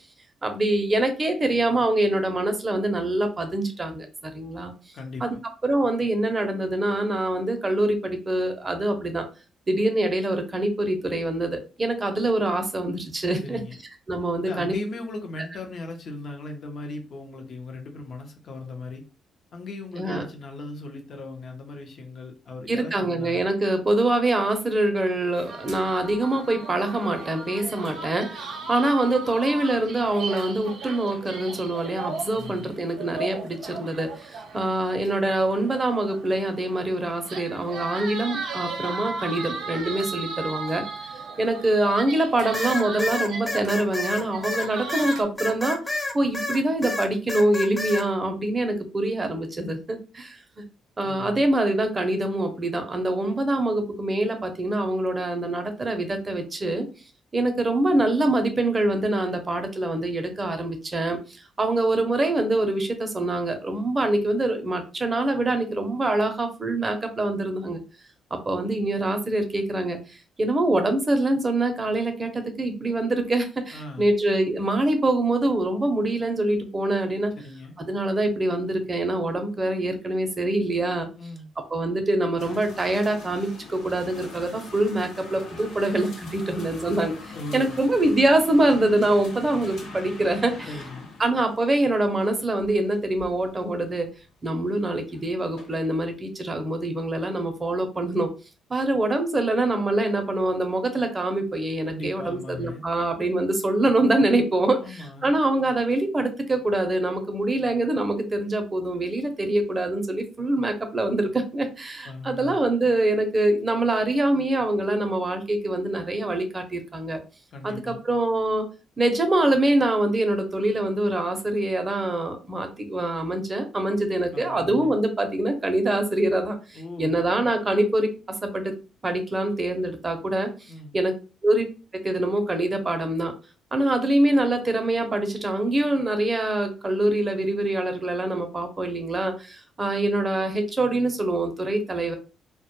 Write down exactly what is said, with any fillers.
அப்படி எனக்கே தெரியாம அவங்க என்னோட மனசுல வந்து நல்லா பதிஞ்சுட்டாங்க. சரிங்களா? கண்டிப்பா. அதுக்கப்புறம் வந்து என்ன நடந்ததுன்னா, நான் வந்து கல்லூரி படிப்பு அது அப்படிதான். திடீர்னு இடையில ஒரு கணிப்பொறி துறை வந்தது. எனக்கு அதுல ஒரு ஆசை வந்துருச்சு. சரிங்க. நம்ம வந்து இல்ல கணிப் அங்கேயுமே உங்களுக்கு மென்டார்ன்னு யாராச்சும் இருந்தாங்களா? இந்த மாரி இப்போ உங்களுக்கு இவங்க ரெண்டு பேரும் மனச கவர்ந்த மாரி, அங்கேயும் உங்களுக்கு அ ஏதாச்சும் நல்லது சொல்லி தரவங்க, அந்த மாரி விஷயங்கள் அவர் யாராச்சும் இருக்காங்கங்க. இருந்தாங்களா? எனக்கு பொதுவாவே ஆசிரியர்கள் நான் அதிகமா போய் பழக மாட்டேன், பேச மாட்டேன். ஆனா வந்து தொலைவில இருந்து அவங்கள வந்து உற்று நோக்குறதுன்னு சொல்லுவோம் இல்லையா? அப்சர்வ் பண்றது எனக்கு நெறைய பிடிச்சிருந்தது. ஆ என்னோட ஒன்பதாம் வகுப்புலயும் அதே மாரி ஒரு ஆசிரியர். அவங்க ஆங்கிலம், அப்புறமா கணிதம் ரெண்டுமே சொல்லி தருவாங்க. எனக்கு ஆங்கில பாடம்லாம் முதல்லாம் ரொம்ப திணறுவேங்க. ஆனா அவங்க நடத்துனதுக்கு அப்புறம் தான், ஓ! இப்படிதான் இத படிக்கணும் எளிமையா அப்படின்னு எனக்கு புரிய ஆரம்பிச்சது. அ அதே புரியுதுங்க. மாதிரி தான் கணிதமும் அப்படிதான். அந்த ஒன்பதாம் வகுப்புக்கு மேல பார்த்தீங்கன்னா, அவங்களோட அந்த நடத்துற விதத்த வச்சு, எனக்கு ரொம்ப நல்ல மதிப்பெண்கள் வந்து நான் அந்த பாடத்துல வந்து எடுக்க ஆரம்பிச்சேன். அவங்க ஒரு முறை வந்து ஒரு விஷயத்த சொன்னாங்க. ரொம்ப அன்னைக்கு வந்து மற்ற நாள விட அன்னைக்கு ரொம்ப அழகா ஃபுல் மேக்கப்ல வந்திருந்தாங்க. அப்ப வந்து இன்னொரு ஆசிரியர் கேட்குறாங்க, "என்னமோ உடம்பு சரியில்லன்னு சொன்ன, காலையில கேட்டதுக்கு இப்படி வந்திருக்க. ஆ, நேற்று மாலை போகும்போது ரொம்ப முடியலன்னு சொல்லிட்டு போனேன்" அப்படின்னா, சரிங்க. "அதனால தான் இப்படி வந்திருக்கேன். ஏன்னா உடம்புக்கு வேற ஏற்கனவே சரியில்லையா, ம். அப்ப வந்துட்டு நம்ம ரொம்ப டயர்டா காமிச்சுக்க கூடாதுங்கிறதுக்காக தான் ஃபுல் மேக்கப்ல புது புடவைலாம் கட்டிட்டு வந்தேன்னு" சொன்னாங்க. எனக்கு ஓ! ரொம்ப வித்தியாசமா இருந்தது. நான் ஒன்பதாம் வகுப்பு படிக்கிறேன். சரிங்க. ஆனா, அப்பவே என்னோட மனசுல வந்து என்ன தெரியுமா ஓட்டம் ஓடுது? நம்மளும் நாளைக்கு இதே வகுப்புல இந்த மாரி டீச்சர் ஆகும்போது இவங்களெல்லாம் நம்ம ஃபாலோ பண்ணணும். பாரு உடம்பு சரியில்லன்னா நம்மலாம் என்ன பண்ணுவோம்? அந்த முகத்துல காமிப்போம். "ஏய் எனக்கே கண்டிப்பா. உடம்பு ஆமாங்க. சரியில்லப்பா" அப்படின்னு வந்து சொல்லணும்னு தான் நினைப்போம். ஆமா. ஆனா, அவங்க அத வெளிப்படுத்திக்க கூடாது. நமக்கு முடியலங்கிறது நமக்கு தெரிஞ்சா போதும். வெளியில தெரியக்கூடாதுன்னு சொல்லி ஃபுல் மேக்கப்ல வந்திருக்காங்க. ஆ, அதெல்லாம் வந்து எனக்கு நம்மள அறியாமயே அவங்கலாம் நம்ம வாழ்க்கைக்கு வந்து நெறைய வழிகாட்டியிருக்காங்க. கண்டிப்பா. அதுக்கப்புறம் நிஜமாலுமே நான் வந்து என்னோட தொழில வந்து ஒரு ஆசிரியையா தான் மாத்தி அ அமைஞ்சேன். அமைஞ்சது எனக்கு. அதுவும் பரவால்லங்க. வந்து பார்த்தீங்கன்னா, கணித ஆசிரியரா தான். ஓ! என்னதான் நான் கணிப்பொறிக்கு ஆசைப்பட்டு படிக்கலான்னு தேர்ந்தெடுத்தா கூட, ம். எனக்கு கல்லூரி கிடைத்தது என்னமோ கணித பாடம் தான். ஆனா, அதுலயுமே நல்லா திறமையா படிச்சுட்டேன். அங்கேயும் நெறைய கல்லூரியில விரிவுரையாளர்கள் எல்லாம் நம்ம பார்ப்போம் இல்லைங்களா? அ என்னோட ஹெச்ஓடின்னு சொல்லுவோம், துறை தலைவர்.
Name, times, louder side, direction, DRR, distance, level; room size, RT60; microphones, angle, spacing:
voice 1, 0.4-4.7 5.2-5.3 5.6-9.3 9.7-13.6 14.1-14.7 20.0-20.2 22.7-41.1 41.4-45.8 46.1-50.4 51.0-56.9 57.3-67.8 68.3-77.3 77.8-81.1 81.6-90.7 91.2-94.1 94.4-98.3 98.7-117.2 117.6-118.7 119.0-128.7 129.0-130.5 130.9-131.1 131.4-131.6 132.0-133.3 133.7-142.2, right 1 dB, 25° right, 7 dB, 0.6 m, -24 dB
voice 2, 4.9-5.3 13.4-13.8 14.4-19.0 19.5-23.5 32.3-32.8 51.0-51.5 73.7-74.1 77.4-77.8 81.2-81.5 87.3-87.9 90.7-91.1 101.9-102.9 104.8-105.3 112.0-112.6 117.5-118.0 124.3-125.0 126.7-127.2 130.7-131.0, left 2 dB, 55° left, 4 dB, 0.6 m, -38 dB
sound 1, 25.3-45.2, right 4 dB, 75° right, 0.6 m, -36 dB
sound 2, 42.5-46.6 46.8-48.0, left 2 dB, 15° left, 0.6 m, -29 dB
sound 3, 82.4-96.0, left 3 dB, 80° left, 1.0 m, -44 dB
2.1 x 2.0 x 2.9 m, 0.33 s
cardioid pair, 90°, 0 cm